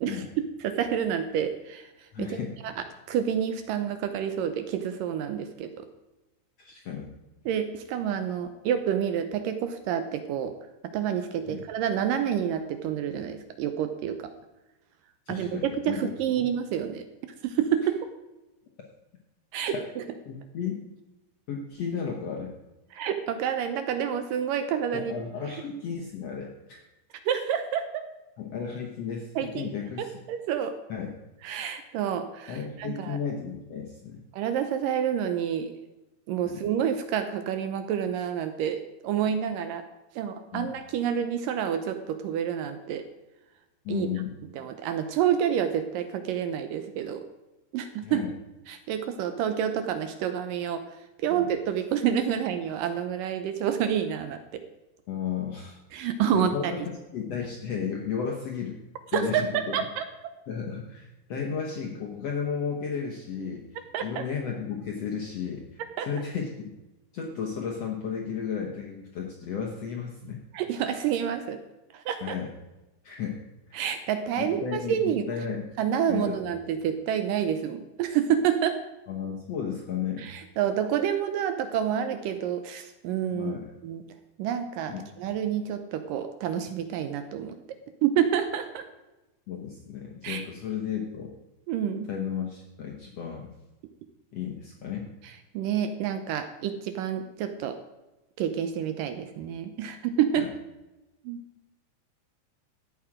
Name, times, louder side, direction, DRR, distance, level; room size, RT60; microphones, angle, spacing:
voice 1, 0.0-5.9 7.5-10.5 10.9-14.3 15.3-17.0 17.4-18.0 19.5-20.0 22.9-25.1 27.3-28.0 29.4-29.7 30.0-30.7 31.4-33.2 34.3-35.7 36.3-39.8 40.2-43.0 43.9-44.1 44.5-47.2 47.7-48.2 48.7-54.6 55.9-56.7 59.1-60.0 63.9-64.3 66.0-66.1 70.5-71.6 71.9-72.4 73.7-75.3 75.8-78.8 80.2-83.6 83.8-84.0 84.4-88.9 90.2-90.5 91.7-92.1 95.2-97.8 98.4-100.5 101.2-101.4, right 9 dB, 80° right, 9 dB, 2.0 m, -28 dB
voice 2, 2.1-2.5 6.6-7.2 11.5-11.6 15.3-16.1 19.7-19.8 20.2-20.8 21.5-22.5 24.9-26.8 28.4-30.1 30.9-31.1 32.5-34.2 36.4-36.6 40.5-40.7 43.8-44.3 48.0-48.3 51.3-51.5 55.1-55.8 56.3-58.8 59.1-59.8 60.5-63.6 64.0-65.6 66.1-66.7 67.1-70.4 72.2-72.5 73.0-73.4 74.4-75.7 76.1-76.4 79.1-80.3 83.3-83.7 84.9-85.0 89.5-91.3 92.1-93.5 94.3-95.1 100.4-100.5, left 7 dB, 75° left, 0 dB, 1.5 m, -33 dB
13.5 x 8.7 x 4.9 m, 1.0 s
omnidirectional pair, 4.6 m